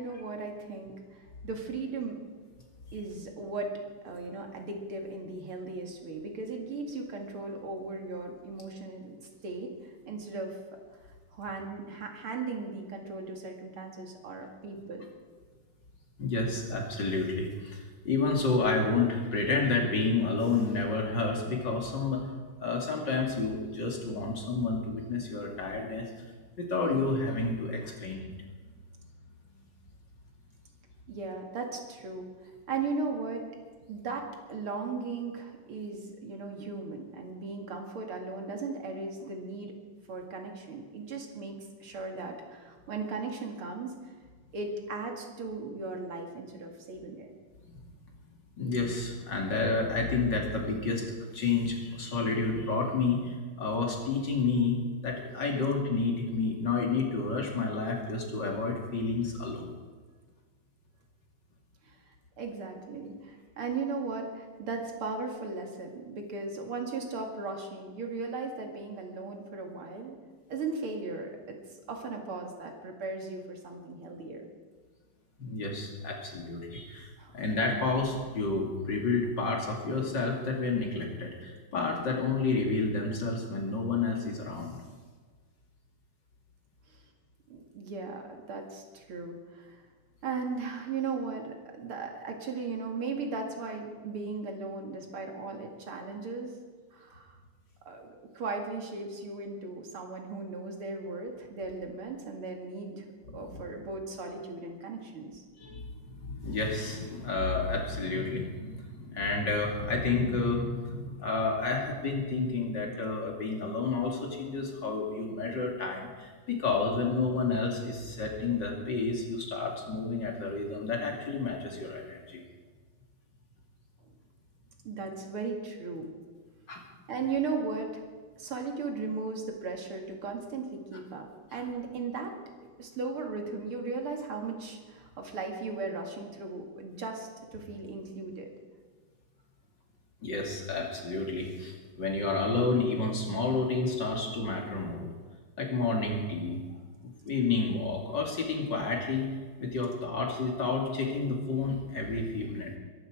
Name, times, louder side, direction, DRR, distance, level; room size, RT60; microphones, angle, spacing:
voice 1, 0.0-2.2 2.9-3.8 4.0-9.7 10.1-10.6 11.3-15.0 31.1-32.3 32.7-33.4 33.9-39.8 40.1-43.9 44.5-47.3 61.9-62.0 62.4-70.2 70.5-71.6 71.9-74.5 77.2-77.3 86.9-87.0 87.5-89.8 90.2-96.5 96.9-97.4 97.8-103.0 103.3-105.4 124.8-126.1 127.1-128.0 128.4-132.4 132.8-138.5, right 4 dB, 80° right, 2 dB, 3.0 m, -37 dB
voice 2, 16.2-22.2 22.6-26.1 26.6-28.3 47.7-47.8 48.6-54.8 55.0-59.7 75.4-77.1 77.3-84.8 103.3-103.5 105.6-122.4 126.7-126.8 131.5-131.6 140.2-145.1 145.6-146.6 147.0-149.3 149.6-152.8, left 3 dB, 55° left, 1 dB, 3.1 m, -30 dB
23.0 x 11.5 x 5.0 m, 1.5 s
omnidirectional pair, 2.4 m